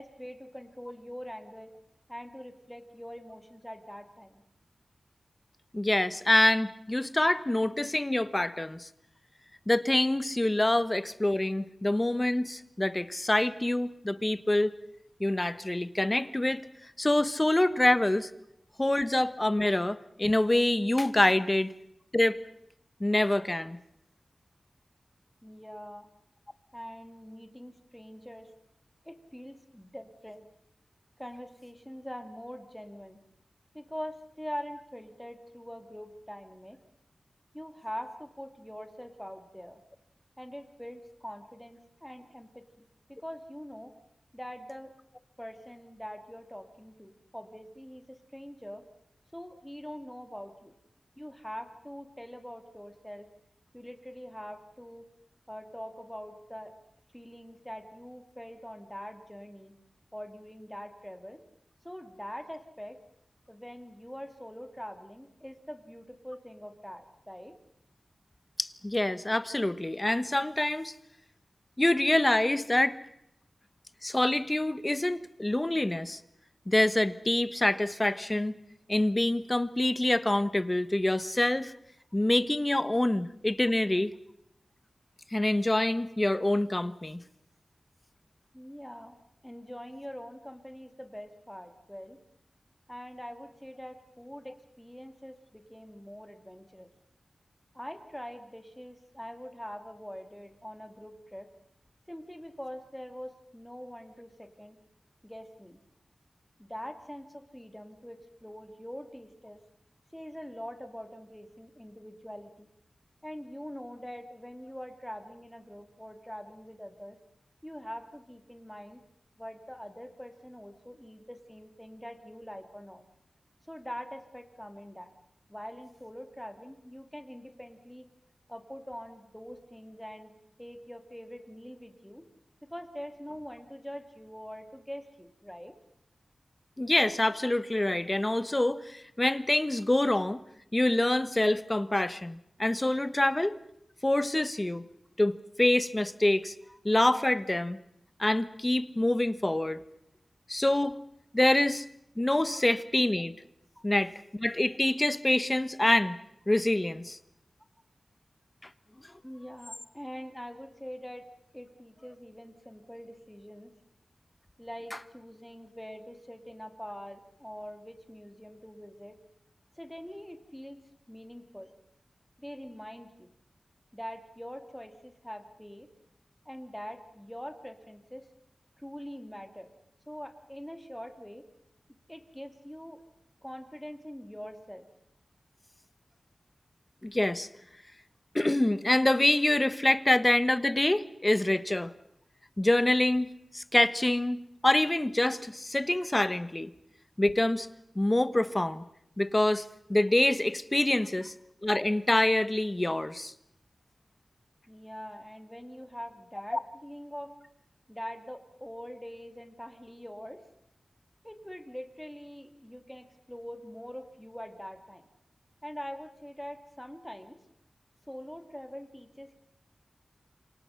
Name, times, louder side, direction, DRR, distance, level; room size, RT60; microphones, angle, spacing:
voice 1, 0.0-1.7 2.1-4.4 25.4-26.1 26.7-28.5 29.0-30.5 31.2-33.2 33.7-36.8 37.5-39.8 40.4-43.9 44.3-44.9 45.4-48.8 49.3-50.7 51.2-53.3 53.7-55.1 55.5-56.7 57.1-59.7 60.1-61.4 61.8-63.0 63.5-67.6 88.5-89.2 89.4-92.2 92.9-96.9 97.7-101.5 102.1-104.8 105.2-105.8 106.6-109.6 110.1-112.7 113.2-117.2 117.6-119.0 119.4-123.0 123.7-125.1 125.5-128.1 128.5-130.3 130.6-132.3 132.6-135.7 146.7-146.8 152.5-152.6 153.8-153.9 159.2-161.3 161.5-163.7 164.6-169.2 169.8-170.8 171.1-171.7 172.4-173.3 173.9-175.9 176.4-178.2 178.8-179.7 180.1-181.4 182.1-183.0 183.4-184.9 201.2-201.3 204.7-207.3 207.9-210.4 211.2-215.0 215.6-217.4 218.1-219.3, equal, 5° left, 6 dB, 2.6 m, -44 dB
voice 2, 5.7-8.9 9.7-14.7 15.2-16.7 17.0-18.3 18.8-21.7 22.1-22.4 23.0-23.8 68.6-70.9 71.8-73.0 74.0-76.2 76.7-78.6 78.9-81.7 82.1-84.1 85.3-87.2 136.8-140.4 140.7-143.6 144.0-144.8 145.2-146.5 146.8-147.8 148.2-149.8 150.5-151.0 151.3-151.8 152.2-153.3 153.8-156.2 156.5-157.2 187.0-187.5 188.3-191.9 192.6-196.7 197.2-197.7 197.9-198.8 199.2-201.3 201.6-203.3 206.5-206.6, left 1 dB, 20° left, 14 dB, 1.1 m, -26 dB
27.5 x 24.5 x 5.8 m, 0.79 s
wide cardioid pair, 85°, 0 cm